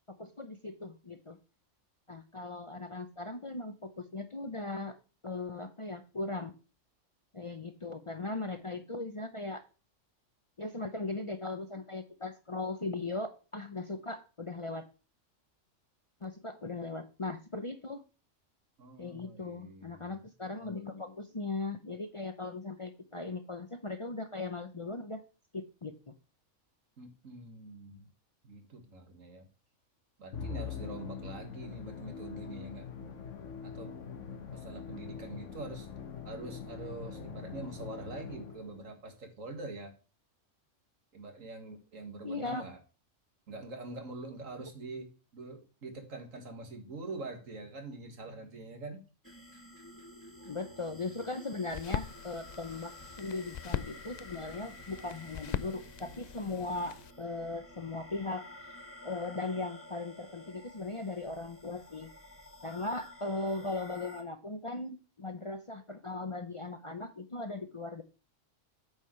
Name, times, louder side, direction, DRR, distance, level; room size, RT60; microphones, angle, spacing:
voice 1, 0.1-1.4 2.1-5.0 5.2-6.5 7.3-9.6 10.6-14.9 16.2-18.0 19.0-25.2 25.5-26.1 42.2-42.7 50.4-58.5 59.0-62.1 62.6-68.0, left 3 dB, 30° left, 7 dB, 0.6 m, -38 dB
voice 2, 18.8-20.1 27.0-28.1 28.4-29.5 30.2-32.9 33.6-34.0 34.5-35.9 36.2-40.0 41.1-42.8 43.5-49.8 50.2-50.5, right 2 dB, 85° right, 4 dB, 2.2 m, -45 dB
Musical instrument, 30.3-38.8, left 6 dB, 75° left, 1.3 m, -43 dB
sound 1, 49.2-64.2, left 1 dB, 10° left, 1.5 m, -51 dB
sound 2, 51.7-57.1, left 9 dB, 90° left, 0.3 m, -41 dB
8.9 x 6.5 x 3.2 m, 0.34 s
omnidirectional pair, 1.3 m